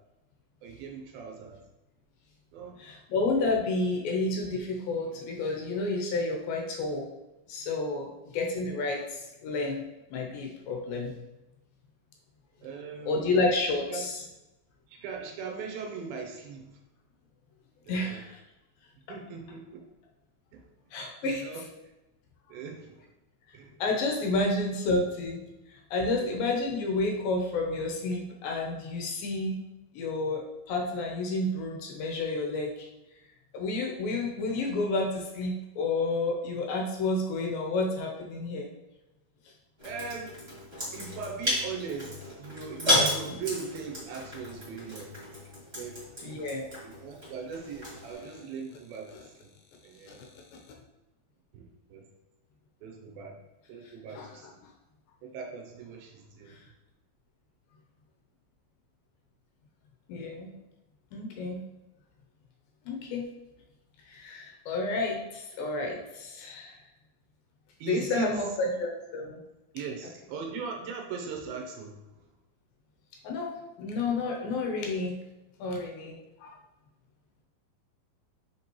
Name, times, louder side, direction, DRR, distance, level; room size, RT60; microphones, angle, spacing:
voice 1, 0.6-1.6 2.5-2.8 12.6-13.4 13.9-14.1 14.9-16.7 17.9-18.2 19.1-19.8 20.5-20.6 21.2-21.7 22.5-23.0 23.5-23.7 26.2-26.4 39.8-40.4 40.9-45.2 45.8-46.5 46.8-49.5 49.8-50.2 51.5-52.0 52.8-53.4 53.7-54.6 55.2-56.6 67.8-68.3 69.7-72.0, right 5 dB, 75° right, 2 dB, 2.4 m, -40 dB
voice 2, 2.8-7.1 7.5-9.8 10.1-11.1 13.1-14.2 17.9-18.4 20.9-21.4 23.8-29.6 29.9-32.9 33.5-38.7 46.2-46.6 48.2-48.4 49.1-49.2 50.1-50.3 54.1-54.3 56.5-56.6 60.1-60.5 61.1-61.6 62.9-63.3 64.1-66.8 67.9-69.4 73.2-75.2 75.6-76.5, left 2 dB, 75° left, 1 dB, 2.4 m, -30 dB
sound 1, 39.8-48.1, left 1 dB, 25° right, 1.5 m, -33 dB
6.0 x 5.7 x 3.0 m, 0.97 s
omnidirectional pair, 4.5 m